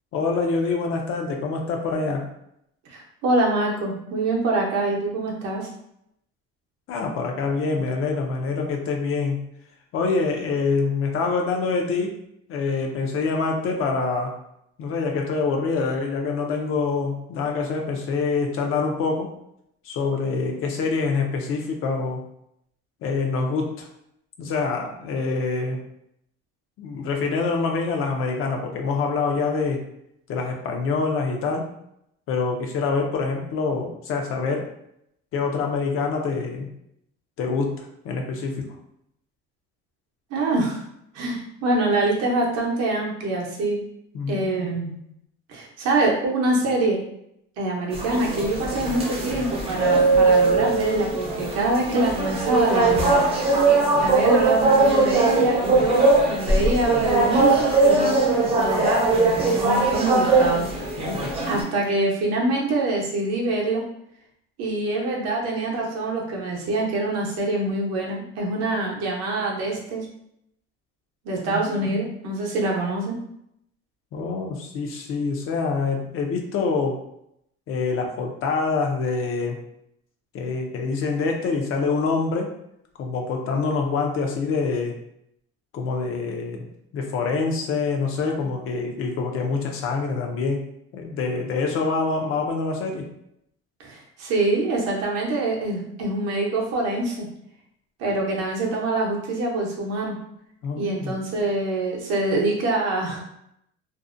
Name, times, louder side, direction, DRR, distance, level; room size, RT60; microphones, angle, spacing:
voice 1, 0.1-2.3 6.9-9.4 9.9-12.1 12.5-14.4 14.8-19.3 19.8-22.2 23.0-23.9 24.4-25.8 26.8-29.8 30.3-31.7 32.3-34.7 35.3-36.7 37.4-38.8 44.1-44.6 61.0-61.3 71.5-71.9 74.1-77.0 77.7-79.6 80.3-82.5 83.0-85.0 85.7-86.6 86.9-90.7 90.9-93.1 100.6-101.1, left 4 dB, 50° left, 2 dB, 0.4 m, -25 dB
voice 2, 2.9-5.7 40.3-40.8 41.1-43.8 44.3-45.0 45.5-47.0 47.6-53.3 54.0-58.2 58.5-60.7 61.4-63.8 64.6-70.1 71.2-73.2 93.8-97.3 98.0-100.2 100.8-103.2, right 2 dB, 60° right, -2 dB, 0.7 m, -25 dB
sound 1, 47.9-61.6, right 3 dB, 20° right, 0.4 m, -20 dB
2.5 x 2.0 x 2.4 m, 0.77 s
cardioid pair, 150°, 29 cm